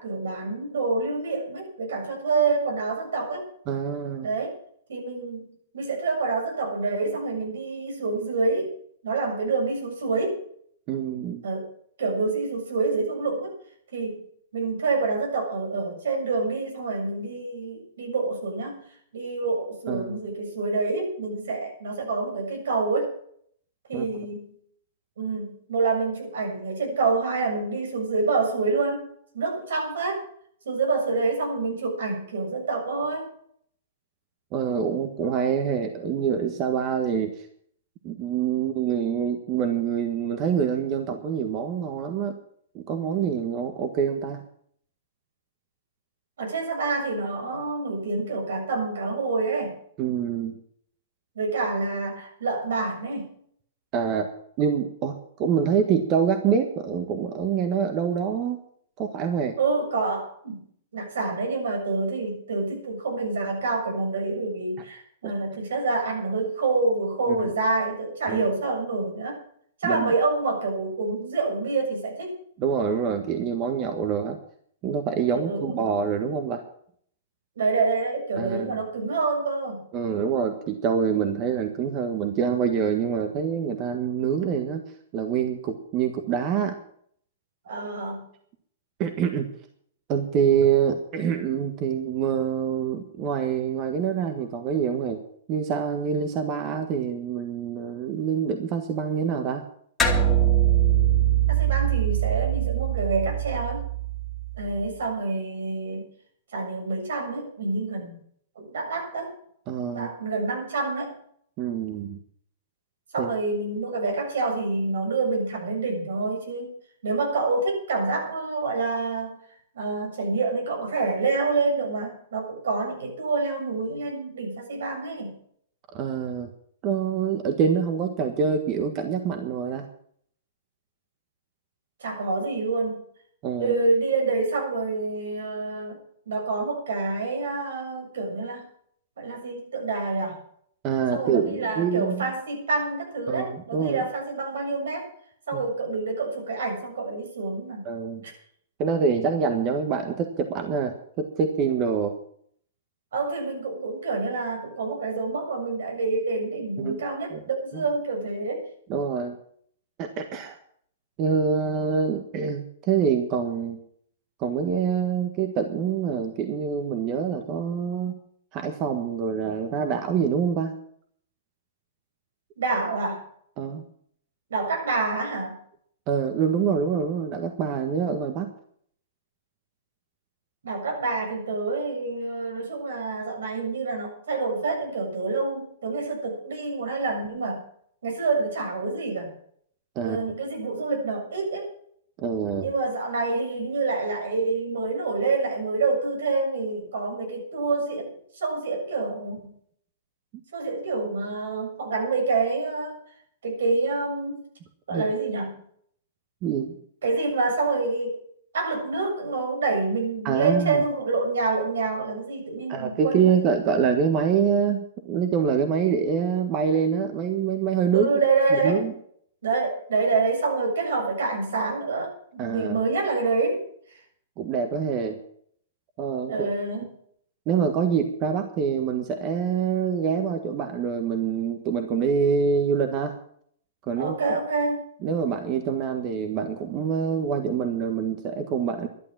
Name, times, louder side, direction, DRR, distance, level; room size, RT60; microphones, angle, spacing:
voice 1, 0.0-3.4 4.2-4.6 4.9-5.5 5.7-8.8 9.0-10.4 11.4-11.7 12.0-13.5 13.9-14.2 14.5-18.8 19.1-23.1 23.9-24.5 25.2-29.1 29.3-30.2 30.7-33.3 46.4-49.8 51.4-53.3 59.6-60.6 60.9-69.4 69.8-72.3 75.3-75.8 77.6-79.8 87.7-88.3 101.5-103.9 104.6-106.1 106.5-108.1 108.6-109.3 109.9-111.1 113.1-116.7 117.0-119.3 119.7-125.4 132.0-133.0 133.6-136.0 136.3-138.6 139.2-140.4 141.1-145.1 145.5-147.8 148.2-148.3 153.1-158.6 172.6-173.2 174.5-175.6 180.6-187.6 188.0-189.3 190.0-191.7 192.6-199.6 200.5-203.0 203.4-204.4 204.9-205.6 207.0-208.2 208.5-213.3 217.9-218.8 219.4-223.6 226.3-226.9 234.0-234.8, right 3 dB, 85° right, 2 dB, 7.2 m, -27 dB
voice 2, 3.7-4.3 10.9-11.4 19.9-20.2 23.9-24.0 34.5-37.4 38.0-42.4 42.7-44.4 50.0-50.6 53.9-54.3 54.6-58.6 59.0-59.6 65.2-65.3 67.3-67.4 68.3-68.4 69.8-70.1 72.6-74.4 74.8-76.6 78.4-78.7 79.9-84.8 85.1-86.8 89.0-89.5 90.1-95.2 95.5-99.6 109.7-110.1 111.6-112.2 113.2-113.3 125.9-126.5 126.8-129.8 133.4-133.7 140.8-142.3 143.3-144.0 145.5-145.6 147.8-148.2 148.8-152.1 156.8-157.0 157.3-157.4 157.7-157.8 158.9-159.4 160.0-160.6 161.2-163.8 164.4-168.1 168.5-170.7 173.6-173.8 176.1-178.5 189.9-190.2 192.2-192.7 204.9-205.0 206.4-206.7 210.2-210.8 212.7-218.1 218.5-218.9 222.4-222.8 224.4-225.2 226.0-226.5 227.5-233.1 233.9-234.2 235.0-238.9, right 7 dB, 35° right, 6 dB, 1.5 m, -25 dB
sound 1, 100.0-104.7, right 9 dB, 10° left, 2.3 m, -23 dB
12.0 x 11.5 x 7.5 m, 0.63 s
hypercardioid pair, 145°, 0 cm